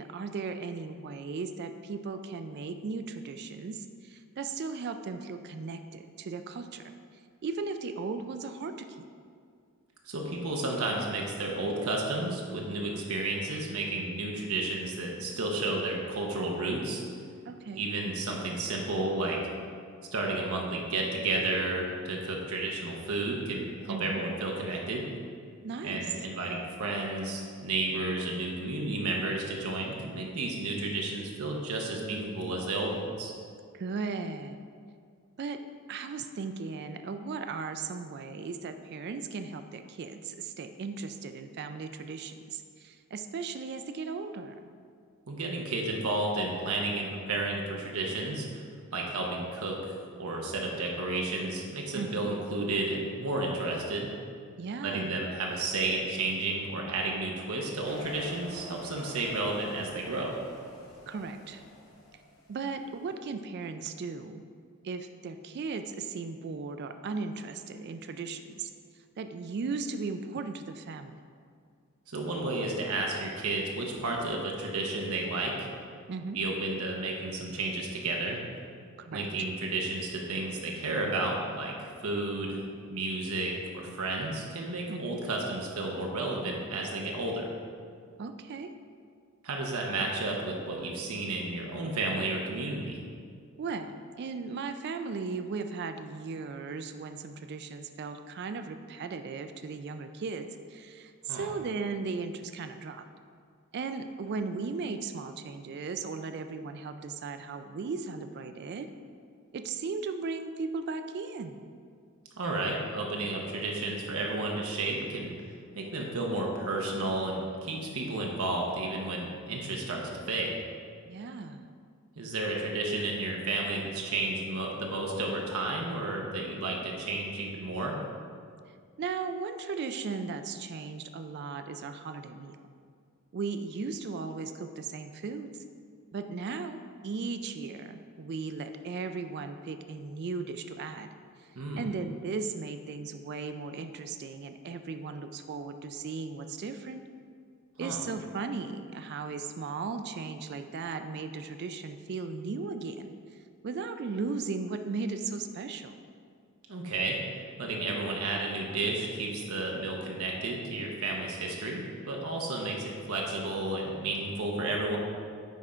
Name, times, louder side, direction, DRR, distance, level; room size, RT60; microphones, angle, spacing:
voice 1, 0.0-6.8 7.4-9.0 17.5-17.8 23.9-24.2 25.6-26.0 33.7-34.6 35.4-35.6 35.9-44.6 51.9-52.3 54.6-55.2 61.1-61.6 62.5-64.4 64.8-68.7 69.2-71.2 76.1-76.4 79.0-79.3 84.9-85.1 88.2-88.7 93.6-103.0 103.7-108.9 109.5-111.6 121.1-121.7 129.0-132.6 133.3-135.5 136.1-141.1 141.4-141.5 141.8-147.0 147.8-153.1 153.6-155.9, right 4 dB, 50° right, 8 dB, 0.3 m, -37 dB
voice 2, 10.0-17.0 17.7-19.4 20.1-25.0 25.8-33.3 45.3-48.5 48.9-49.8 50.2-54.1 54.8-60.4 72.1-75.7 76.3-78.4 79.1-82.6 82.9-87.5 89.4-93.0 101.3-101.5 112.4-115.3 115.7-120.5 122.2-128.0 141.6-141.8 147.8-148.0 156.7-157.2 157.6-165.0, right 2 dB, 85° right, 0 dB, 0.9 m, -32 dB
sound 1, 57.8-62.8, left 1 dB, 75° left, 1.8 m, -46 dB
9.2 x 3.7 x 4.4 m, 2.2 s
head